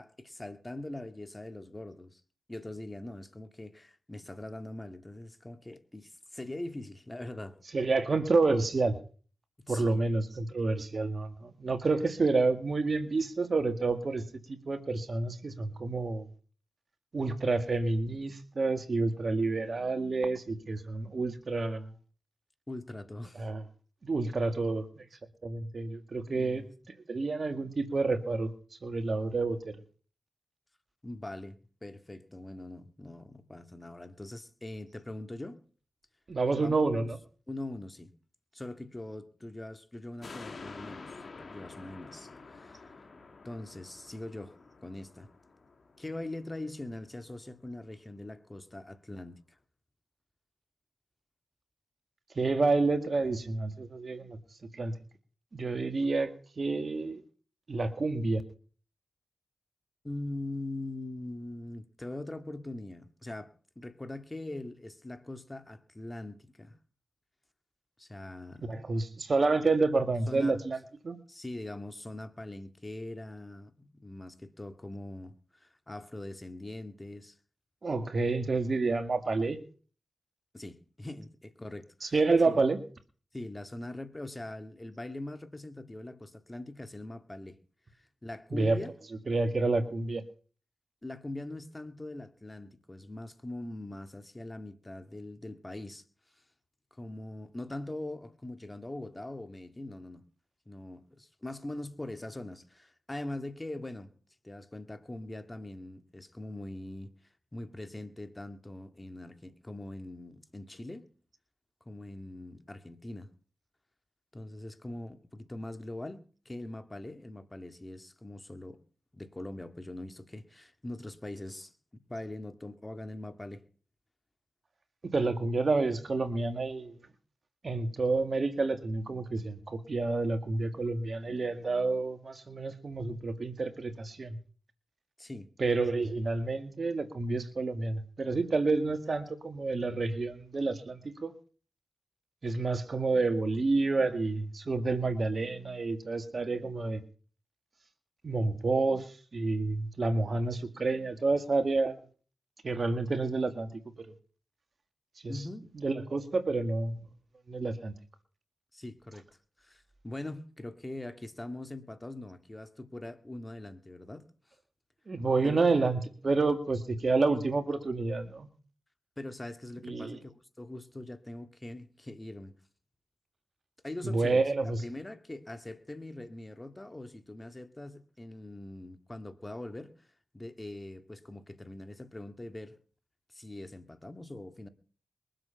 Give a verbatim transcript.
exaltando la belleza de los gordos. Y otros dirían, no, es como que me está tratando mal. Entonces es como que y sería difícil, la verdad. Sería controversial, por lo Sí, menos controversial, no, no, no creo que estuviera muy bien visto, sobre todo por este tipo de personas que son como ultrafeministas y ultraliberales y que son ultra, ultra todo. ah, ultra todo, exactamente. Yo creo Sí, que tendrían algún tipo de reparo sobre la obra de Botero. vale, perfecto. Bueno, no, no, no pasa nada ahora. Entonces, eh, te pregunto yo. Vamos uno a uno, ¿no? Vamos uno a uno, sí. Solo que yo, tú llevas, yo llevo una pregunta de menos, tú llevas una de más. Entonces, sigo yo con esta. ¿Qué baile tradicional se asocia con la región de la costa atlántica? ¿Qué baile tradicional se asocia con la costa atlántica? Yo diría que la cumbia. Mm, te doy otra oportunidad. O sea, recuerda que el- es la costa atlántica. O sea, La cos- solamente el departamento del zona, Atlántico. sí, digamos, zona palenquera, más que todo como afrodescendientes. Ok, entonces diría Mapalé. Sí, eh, correcto. ¿Sí era el Sí, Mapalé? sí, la zona, repre- o sea, el, el baile más representativo de la costa atlántica es el mapalé. La Vea, cumbia, pues yo creía que era la cumbia. la cumbia no es tanto del Atlántico, es más como más hacia la mitad del, del país. Como, no tanto como llegando a Bogotá o Medellín, no, no, no, sino es más o menos por esas zonas. Además de que, bueno, si te das cuenta, cumbia también es como muy, muy presente tanto en Arge- como en, en Chile como en Argentina. Entonces es como un poquito más global que el Mapalé. El Mapalé sí es como solo de Colombia, pues yo no he visto que en otros países bailen o, tom- o hagan el Mapalé. Pues la cumbia también es colombiana y en toda América Latina como que se han copiado de la cumbia colombiana y le han dado más o menos como su propia interpretación. Sí, Pero originalmente la cumbia es colombiana. Pero sí, tal vez no es tanto como de la región del Atlántico, es más como de Bolívar y sur del Magdalena y toda esta área como de Monpós y la Mojana Sucreña, toda esa área que realmente no es del Atlántico, pero sí es ujú, de la costa, pero no, no en el Atlántico. sí, correcto. Bueno, creo que aquí estamos empatados. No, aquí vas tú por a- uno adelante, ¿verdad? Voy uno Pero, adelante, pero pues te queda la última oportunidad, ¿no? pero ¿sabes qué es lo que pasa? Que Y justo, justo ya tengo que, que irme. Hay dos opciones. bueno, La pues primera, que acepte mi, re- mi derrota, o si tú me aceptas en, cuando pueda volver, de, eh, pues como que terminar esa pregunta y ver si desempatamos o final.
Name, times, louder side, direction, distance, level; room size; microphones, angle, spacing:
voice 1, 0.0-2.2 2.5-7.6 9.6-10.0 22.7-23.5 26.3-26.7 31.0-35.6 36.5-37.0 37.5-38.1 38.5-41.1 41.4-42.9 43.4-44.5 44.8-45.3 46.0-49.4 60.0-66.8 68.0-68.9 70.3-70.6 71.3-77.4 80.5-82.1 82.4-82.6 83.3-87.6 88.2-88.9 91.0-96.0 96.9-100.2 100.7-104.1 104.4-107.1 107.5-111.1 111.9-113.3 114.3-118.8 119.1-123.6 135.2-135.5 136.1-136.2 155.3-155.6 158.7-159.3 159.6-164.3 165.4-165.6 169.2-172.5 173.8-174.5 174.8-180.1 180.3-182.8 183.3-184.7, left 1 dB, 25° left, 2.0 m, -42 dB
voice 2, 7.6-8.9 9.7-14.2 14.5-16.3 17.1-21.8 23.4-23.6 24.0-25.0 25.4-26.6 27.1-28.5 28.8-29.8 36.3-37.2 52.4-54.4 54.7-54.9 55.5-57.2 57.7-58.4 68.6-71.2 77.8-79.6 82.0-82.8 88.5-90.2 125.0-127.0 127.6-134.4 135.6-141.3 142.4-147.0 148.2-149.0 149.3-152.0 152.6-153.7 154.0-154.1 155.2-155.5 155.7-157.0 157.5-157.9 165.1-168.5 169.8-170.2 174.0-174.8, right 3 dB, 60° right, 1.9 m, -29 dB
sound 1, 40.2-46.9 47.3-47.4, left 4 dB, 60° left, 2.4 m, -49 dB
22.5 x 7.9 x 5.8 m
cardioid pair, 45°, 0 cm